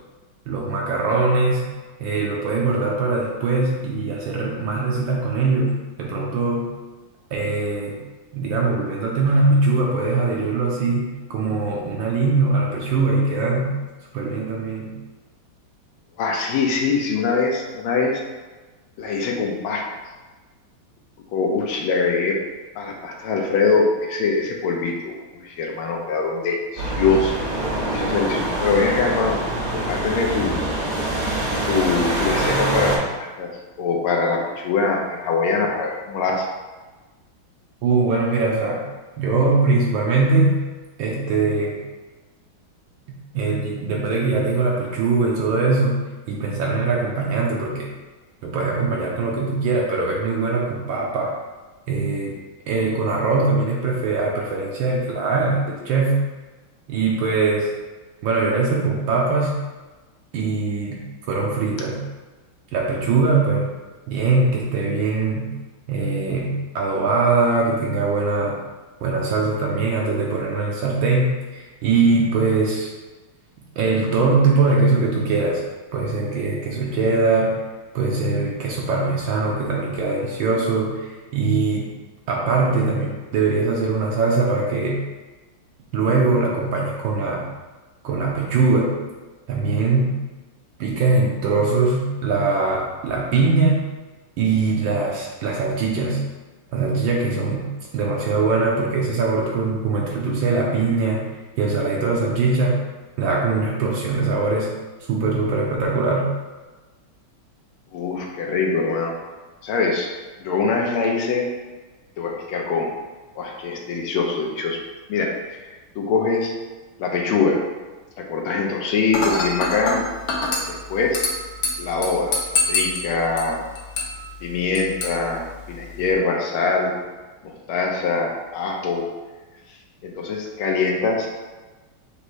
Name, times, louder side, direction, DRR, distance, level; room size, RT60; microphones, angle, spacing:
voice 1, 0.5-1.7 2.0-6.7 7.3-8.0 8.3-13.8 14.1-15.0 37.8-38.9 39.2-40.6 41.0-41.8 43.3-47.9 48.4-51.3 51.9-52.4 52.7-56.2 56.9-57.7 58.2-59.6 60.3-62.0 62.7-63.7 64.1-65.5 65.9-68.6 69.0-72.9 73.8-75.6 75.9-77.6 77.9-81.9 82.3-85.0 85.9-87.4 88.0-89.0 89.5-90.2 90.8-93.9 94.4-96.2 96.7-101.2 101.6-102.8 103.2-104.7 105.1-106.3, right 3 dB, 75° right, -2 dB, 1.3 m, -21 dB
voice 2, 16.2-18.2 19.0-19.8 21.3-22.4 22.8-27.4 27.8-29.4 29.7-30.6 31.3-33.5 33.8-36.5 107.9-109.1 109.6-110.1 110.4-111.4 112.2-112.9 113.4-114.8 115.1-115.6 116.0-116.5 117.0-117.6 118.2-120.0 120.7-121.2 121.8-122.4 122.7-123.6 124.4-125.4 125.7-126.9 127.4-129.0 130.0-131.3, left 4 dB, 85° left, 1 dB, 1.5 m, -23 dB
sound 1, 26.8-33.0, right 1 dB, 40° right, 0.5 m, -24 dB
Dishes pots and pans / Glass, 119.1-126.1, left 3 dB, 60° left, 1.0 m, -27 dB
6.5 x 2.6 x 3.1 m, 1.2 s
omnidirectional pair, 2.3 m